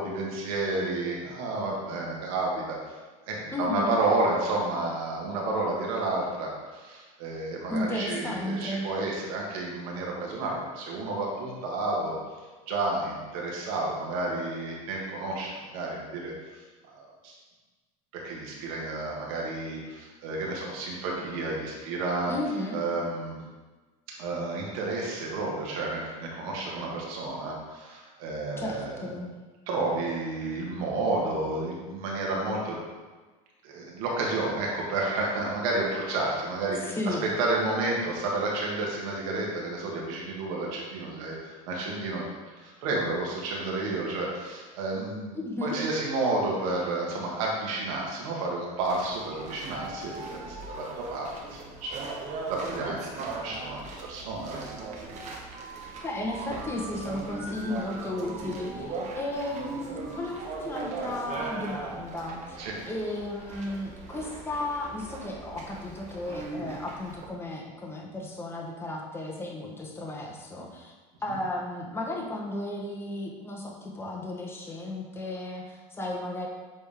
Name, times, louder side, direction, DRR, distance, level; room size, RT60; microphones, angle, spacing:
voice 1, 0.0-3.0 3.3-12.2 12.7-17.3 18.2-22.3 22.7-23.4 24.2-29.1 29.7-32.8 33.6-42.2 42.5-51.3 51.8-54.6 62.6-62.7 71.3-71.4, right 2 dB, 80° right, -2 dB, 1.6 m, -31 dB
voice 2, 3.5-4.0 7.7-8.9 22.3-22.8 28.6-29.3 36.9-37.3 45.3-45.9 55.8-62.6 62.8-70.9 71.2-76.5, left 1 dB, 15° left, -1 dB, 1.0 m, -34 dB
sound 1, 48.8-67.3, right 3 dB, 40° right, 1.1 m, -39 dB
7.8 x 3.5 x 3.4 m, 1.3 s
supercardioid pair, 115°, 17 cm